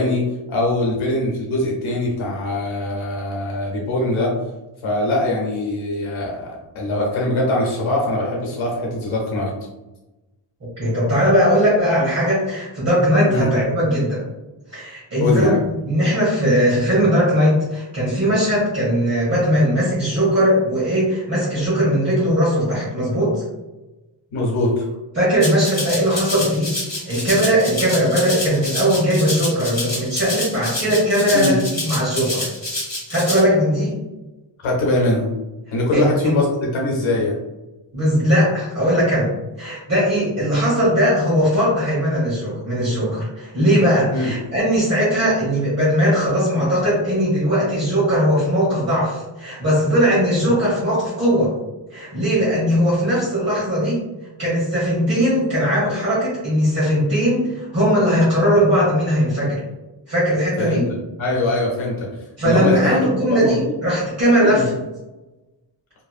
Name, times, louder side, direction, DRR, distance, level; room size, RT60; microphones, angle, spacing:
voice 1, 0.0-4.4 4.8-9.5 13.3-13.5 15.2-15.6 24.3-24.8 31.3-31.5 34.6-35.3 35.7-37.4 44.1-44.3 60.6-62.1 62.4-63.7 64.4-64.6, left 2 dB, 80° left, -2 dB, 0.8 m, -22 dB
voice 2, 10.8-14.2 14.7-15.5 15.8-23.4 25.1-26.7 27.1-31.6 31.8-32.5 33.1-33.9 35.9-36.3 37.9-39.3 39.6-51.5 51.9-54.0 54.4-59.6 60.1-60.9 62.4-64.8, equal, 30° right, -9 dB, 1.1 m, -19 dB
Rattle (instrument), 25.4-33.4, left 1 dB, 20° left, 1.2 m, -28 dB
2.9 x 2.6 x 2.3 m, 1.0 s
wide cardioid pair, 155°, 48 cm